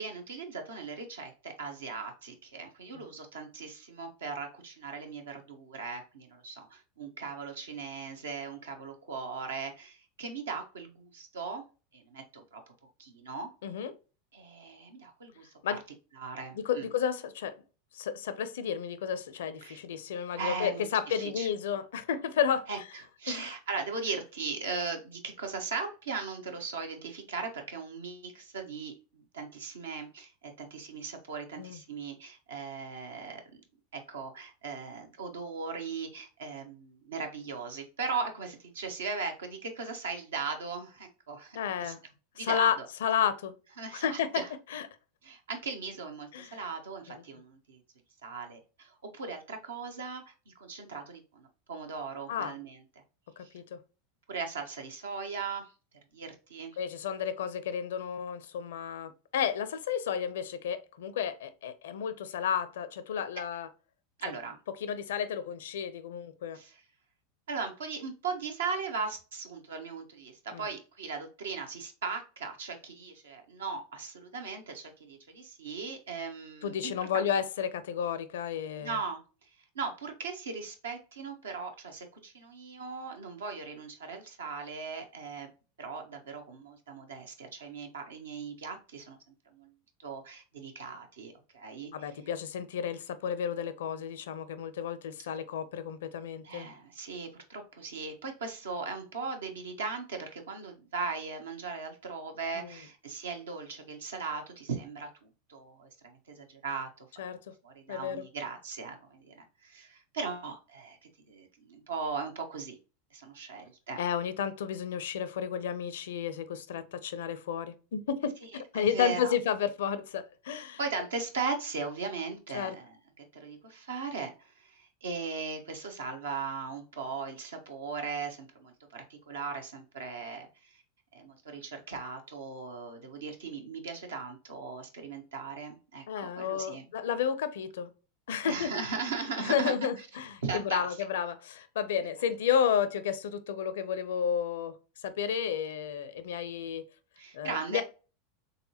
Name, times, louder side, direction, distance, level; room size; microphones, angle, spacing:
voice 1, 0.0-11.6 11.9-12.6 13.0-13.5 14.3-15.5 16.2-16.9 19.6-19.8 20.3-21.5 22.7-22.8 23.2-33.4 33.9-41.9 42.4-42.9 43.8-44.5 45.2-47.8 48.2-52.8 53.4-53.5 54.3-55.7 56.1-56.8 64.2-64.6 66.5-66.8 67.5-77.2 78.8-79.2 79.7-85.5 85.8-89.2 89.5-89.7 90.0-92.2 96.4-107.1 107.6-111.0 111.3-112.8 113.1-114.0 118.7-119.3 120.8-130.8 131.1-136.9 138.4-139.9 140.4-140.9 147.2-147.8, right 4 dB, 75° right, 0.9 m, -38 dB
voice 2, 13.6-13.9 15.6-15.8 16.5-17.6 17.9-22.7 23.3-23.5 31.6-31.8 41.5-42.0 42.4-43.5 43.9-44.4 44.7-44.8 46.3-46.6 47.1-47.2 52.3-52.6 53.5-53.8 56.8-63.7 64.8-66.6 70.5-70.7 76.6-79.0 91.9-96.7 102.6-102.8 107.2-107.4 107.9-108.3 114.0-120.8 122.5-122.7 136.1-137.9 138.3-138.7 139.4-144.8 145.0-146.8 147.3-147.8, left 8 dB, 70° left, 0.5 m, -32 dB
4.0 x 3.4 x 2.8 m
hypercardioid pair, 90°, 0 cm